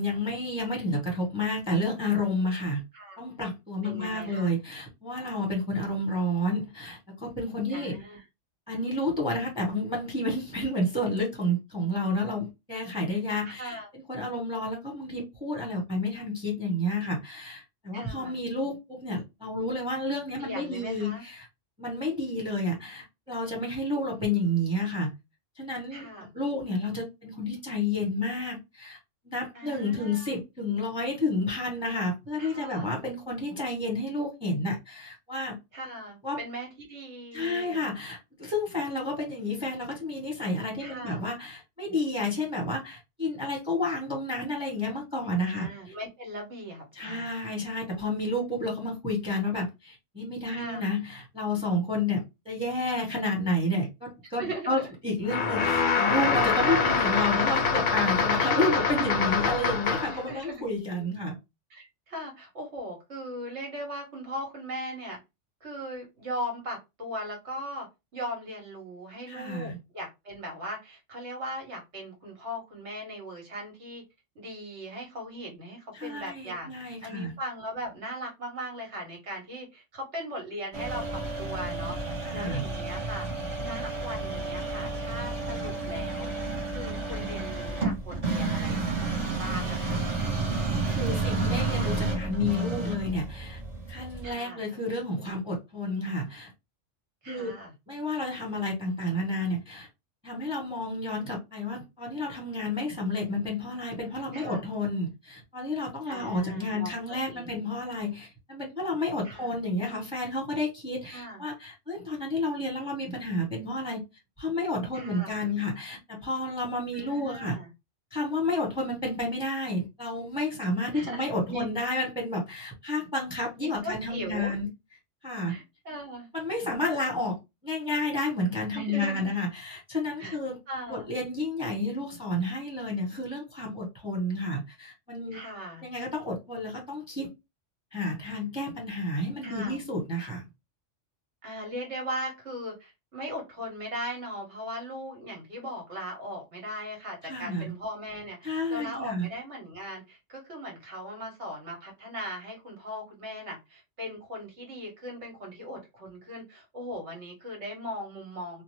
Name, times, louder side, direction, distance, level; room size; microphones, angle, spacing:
voice 1, 0.0-2.8 3.2-8.0 8.7-21.5 21.8-25.1 25.6-26.0 26.3-29.0 29.2-35.6 36.2-36.4 37.3-45.7 46.9-61.4 69.3-69.8 75.9-77.3 82.2-82.6 90.7-93.6 93.9-96.5 97.3-97.5 97.9-99.9 100.2-114.0 114.4-117.6 118.1-124.7 125.2-125.5 126.3-127.4 127.6-130.6 130.9-135.4 135.8-137.3 137.9-140.4 147.2-147.7 148.4-149.3, left 1 dB, 5° right, 1.0 m, -30 dB
voice 2, 3.8-4.5 7.7-8.2 13.4-13.9 17.9-18.4 20.4-21.2 25.9-26.3 29.5-30.4 32.4-32.9 35.7-37.9 40.8-41.2 45.4-47.3 50.5-50.9 54.4-54.9 56.0-56.2 56.6-57.7 58.7-59.0 60.1-60.7 61.7-65.2 65.6-67.9 68.1-74.0 74.3-81.1 81.4-83.3 83.6-86.3 86.7-90.0 94.2-94.6 97.2-97.7 104.3-104.6 106.1-107.6 109.2-109.6 111.0-111.4 114.9-115.3 116.9-117.7 120.9-121.2 121.5-121.7 123.6-124.6 125.5-126.3 128.7-129.3 130.2-130.4 130.7-131.1 135.3-135.9 139.4-139.8 141.4-158.6, equal, 65° right, 1.5 m, -39 dB
sound 1, 55.3-60.2, left 5 dB, 55° left, 0.6 m, -25 dB
sound 2, 80.7-94.3, right 3 dB, 30° right, 0.9 m, -31 dB
2.8 x 2.1 x 3.1 m
omnidirectional pair, 1.3 m